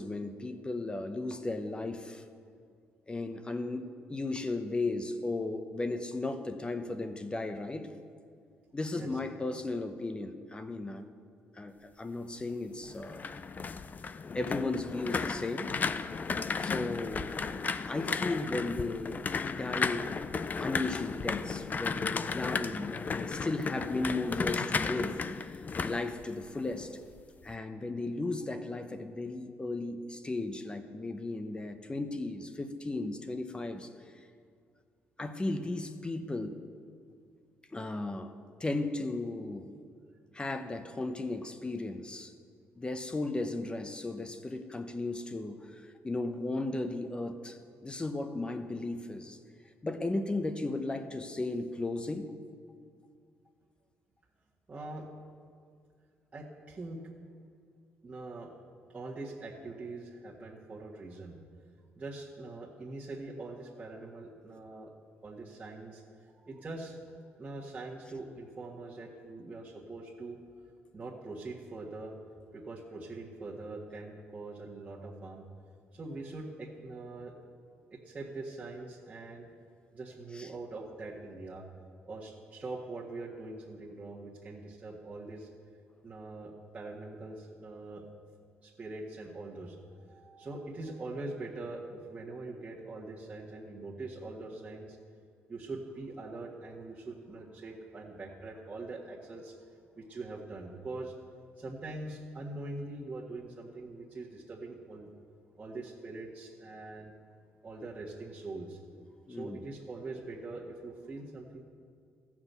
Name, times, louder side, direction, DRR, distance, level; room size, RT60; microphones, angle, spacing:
voice 1, 0.0-2.2 3.1-7.9 8.7-11.1 11.5-13.2 14.3-15.7 16.6-17.4 17.9-19.2 19.5-20.1 20.6-27.0 27.4-33.9 35.2-36.6 37.7-38.3 38.6-39.8 40.3-42.3 42.8-49.4 49.8-52.3 80.3-80.5 109.3-109.6, left 2 dB, 20° left, 8 dB, 0.9 m, -35 dB
sound 1, 12.9-26.9 27.2-27.6, left 5 dB, 35° left, 0.4 m, -34 dB
voice 2, 54.7-55.1 56.3-57.0 58.0-58.5 58.9-61.4 62.0-64.9 65.2-67.0 67.4-70.4 70.9-72.1 72.5-75.4 75.9-77.3 77.9-79.5 79.9-81.7 82.0-85.5 86.0-88.0 88.6-89.8 90.1-95.0 95.5-99.5 100.0-101.1 101.6-105.1 105.6-107.1 107.6-108.8 109.3-111.6, right 2 dB, 30° right, -5 dB, 1.7 m, -43 dB
14.5 x 6.0 x 8.2 m, 2.2 s
cardioid pair, 85°, 5 cm